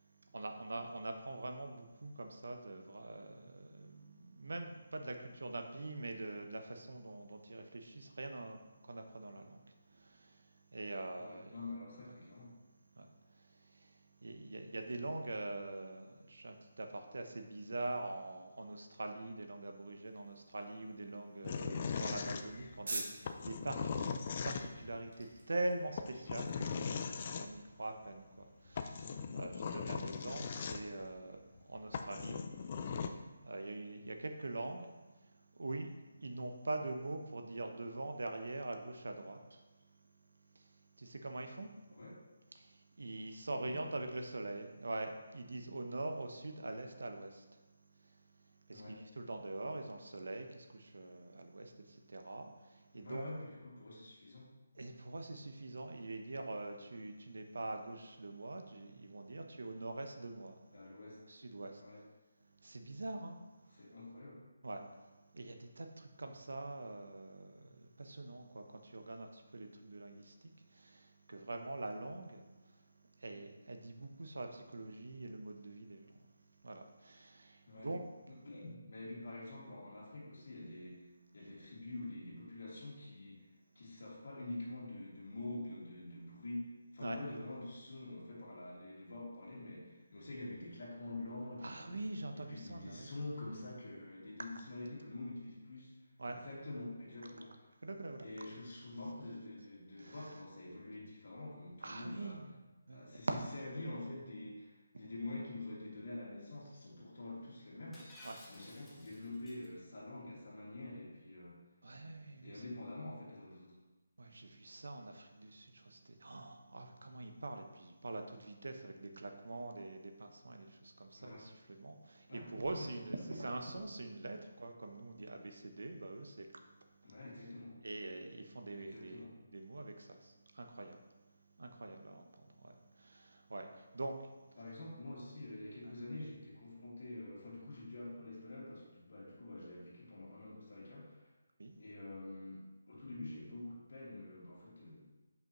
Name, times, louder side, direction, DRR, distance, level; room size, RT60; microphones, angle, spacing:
voice 1, 0.3-8.6 8.8-9.6 9.9-11.5 12.9-13.9 14.2-24.2 24.4-34.9 35.5-35.9 36.2-39.6 40.5-40.7 41.0-41.7 42.6-47.6 48.0-48.1 48.7-53.3 54.7-60.6 61.3-61.8 62.6-63.9 64.6-65.1 65.3-72.8 73.2-76.2 76.6-78.0 87.0-87.2 91.6-93.1 96.2-96.5 97.8-98.3 100.0-100.3 101.8-102.6 102.9-103.1 108.2-108.4 111.8-112.6 114.2-126.5 127.8-129.2 129.5-131.0 131.6-134.2 141.6-141.7, right 2 dB, 85° right, 5 dB, 0.8 m, -44 dB
voice 2, 11.2-12.5 41.9-42.2 43.5-43.8 48.7-49.0 52.9-54.5 60.7-61.2 61.8-62.0 63.7-64.4 77.7-78.0 78.3-81.1 81.3-83.5 83.8-86.7 86.9-91.9 92.4-95.9 96.3-97.7 98.2-102.4 102.9-108.2 108.5-111.6 112.4-113.8 121.2-121.5 122.3-123.8 127.0-127.8 128.8-129.4 134.6-141.2 141.8-145.1, left 2 dB, 60° left, -5 dB, 2.1 m, -47 dB
sound 1, 20.0-27.1, right 3 dB, 55° right, 1.0 m, -50 dB
sound 2, 21.4-22.8 23.2-24.9 26.0-27.5 28.4-28.5 28.8-31.1 31.6-31.7 31.9-33.1, left 5 dB, 30° left, 0.3 m, -39 dB
Shatter, 107.9-109.7, left 1 dB, 5° left, 0.7 m, -57 dB
7.1 x 5.4 x 3.0 m, 1.2 s
hypercardioid pair, 175°, 0 cm